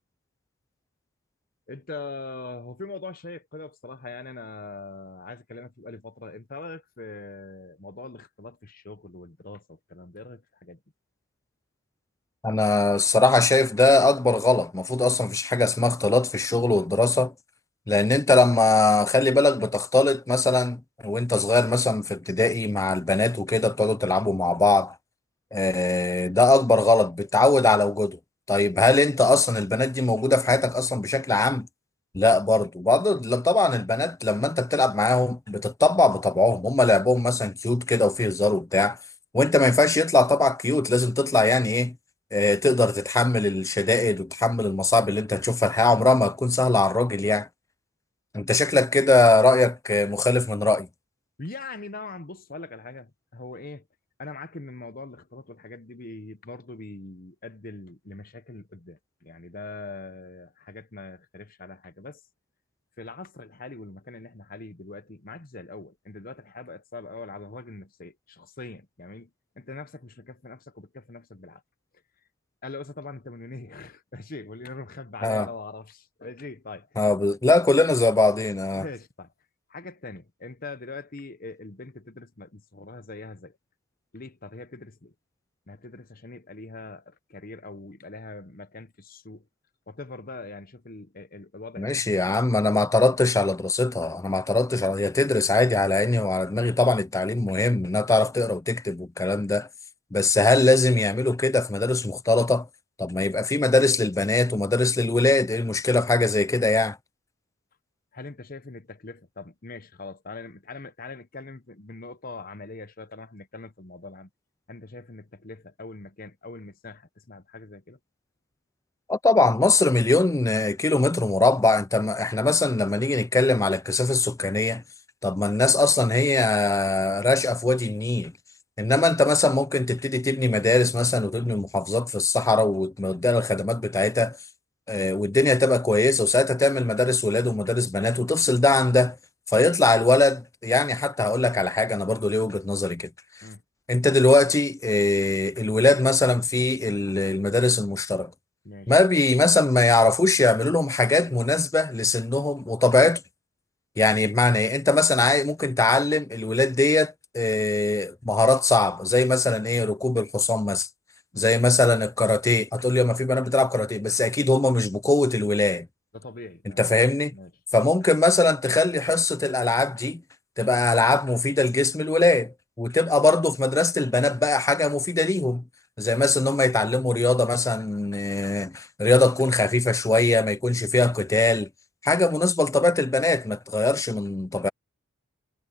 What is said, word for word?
انت هو في موضوع شيق كده بصراحه، يعني انا عايز اكلمك فيه بقالي فتره. انت رايك في موضوع الاختلاط في الشغل والدراسه والكلام ده؟ ايه رايك في الحاجات دي؟ انا الصراحه شايف ده اكبر غلط. المفروض اصلا مفيش حاجه اسمها اختلاط في الشغل والدراسه. لان انت لما خلي بالك بتختلط مثلا وانت صغير مثلا في ابتدائي مع البنات وكده بتقعدوا تلعبوا مع بعض. آه، ده اكبر غلط، بتعود على وجودهم. طيب هل انت اصلا البنات دي موجوده في حياتك اصلا بشكل عام؟ لا، برضو برضو لا، طبعا البنات لما انت بتلعب معاهم بتطبع بطبعهم. هم لعبهم مثلا كيوت كده وفيه هزار وبتاع، وانت ما ينفعش يطلع طبعك كيوت، لازم تطلع يعني ايه، آه، تقدر تتحمل الشدائد وتتحمل المصاعب اللي انت هتشوفها. الحياه عمرها ما هتكون سهله على الراجل يعني. انت شكلك كده رايك آه، مخالف من رايي. يعني نوعا، بص هقول لك على حاجه. هو ايه، انا معاك ان موضوع الاختلاط والحاجات دي بي برضه بيؤدي ل- لمشاكل قدام، يعني ده حاجات ما اختلفش عليها حاجه. بس في العصر الحالي والمكان اللي احنا حالي دلوقتي ما عادش زي الاول. انت دلوقتي الحياه بقت صعبه قوي على الراجل نفسيا شخصيا، يعني انت نفسك مش مكفي نفسك وبتكفي نفسك بالعافيه. قال له بس طبعا انت مليونير ماشي، واللي مخبي عليا انا اه. ما اعرفش. ماشي طيب. اه ب... لا، كلنا زي بعضين. اه. ماشي طيب. الحاجه التانيه، انت دلوقتي البنت بتدرس من صغرها زيها زيك. ليه؟ طب هي بتدرس ليه؟ ما هي بتدرس عشان يبقى ليها كارير او يبقى لها مكان في السوق. وات ايفر بقى، يعني شوف ال... ال... الوضع اللي انت ماشي يا فيه. عم، انا ما اعترضتش على دراستها، انا ما اعترضتش على، هي تدرس عادي على عيني وعلى دماغي. طبعا التعليم مهم انها تعرف تقرا وتكتب والكلام ده، بس هل لازم يعملوا كده في مدارس مختلطة؟ طب ما يبقى في مدارس للبنات ومدارس للولاد، ايه المشكلة في حاجة زي كده يعني؟ هل انت شايف ان التكلفه، طب ماشي خلاص، تعالى تعالى تعالى نتكلم في- بالنقطه عمليه شويه طالما احنا بنتكلم في الموضوع العام. هل انت شايف ان التكلفه او المكان او المساحه تسمح بحاجه زي كده؟ اه طبعا، مصر مليون آه، كيلو متر مربع. انت ما احنا مثلا لما نيجي نتكلم على الكثافه السكانيه، طب ما الناس اصلا هي آه، راشقه في وادي النيل. انما انت مثلا ممكن تبتدي تبني مدارس مثلا وتبني محافظات في الصحراء وتديها الخدمات بتاعتها، آه، والدنيا تبقى كويسه، وساعتها تعمل مدارس ولاد ومدارس بنات وتفصل ده عن ده، فيطلع الولد يعني. حتى هقول لك على حاجه، انا برضو ليه وجهه نظري كده. مم. انت دلوقتي آه، الولاد مثلا في ال- المدارس المشتركه ماشي. ما بي مثلا ما يعرفوش يعملوا لهم حاجات مناسبه لسنهم وطبيعتهم. يعني بمعنى ايه، انت مثلا عاي... ممكن تعلم الولاد ديت آه، مهارات صعبه زي مثلا ايه، ركوب الحصان مثلا، زي مثلا الكاراتيه. هتقول لي ما في بنات بتلعب كاراتيه، بس اكيد هم مش بقوه الولاد. ده طبيعي، انت اه. فاهمني؟ ماشي. فممكن مثلا تخلي حصة الالعاب دي تبقى العاب مفيدة لجسم الولاد، وتبقى برضه في مدرسة البنات بقى حاجة مفيدة ليهم، زي مثلا ان هم يتعلموا رياضة مثلا، آه، رياضة تكون خفيفة شوية ما يكونش فيها قتال، حاجة مناسبة لطبيعة البنات ما تغيرش من طبيعتها.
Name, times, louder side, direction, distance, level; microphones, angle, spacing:
voice 1, 1.7-10.8 33.1-33.2 48.5-48.9 51.4-53.9 54.2-62.2 63.0-69.3 69.6-71.6 72.6-77.0 78.7-79.3 79.7-83.6 84.1-85.1 85.7-89.5 89.9-92.4 96.6-96.8 108.1-114.3 114.7-118.0 143.4-143.6 148.6-148.9 161.3-161.5 166.1-166.9 167.3-167.5 180.7-180.9, left 3 dB, 40° left, 1.0 m, -41 dB
voice 2, 12.4-17.3 17.9-24.9 25.5-28.2 28.5-31.7 32.1-39.0 39.3-41.9 42.3-47.5 48.3-50.9 75.2-75.5 77.0-78.8 91.8-99.7 100.1-102.7 103.0-107.0 119.1-124.8 125.2-128.3 128.8-134.4 134.9-139.2 139.5-143.1 143.9-148.3 148.9-153.2 154.0-160.9 161.4-165.9 166.8-167.3 167.7-170.2 170.6-172.5 172.8-175.6 176.0-181.7 182.0-184.7, left 2 dB, 15° left, 0.3 m, -21 dB
head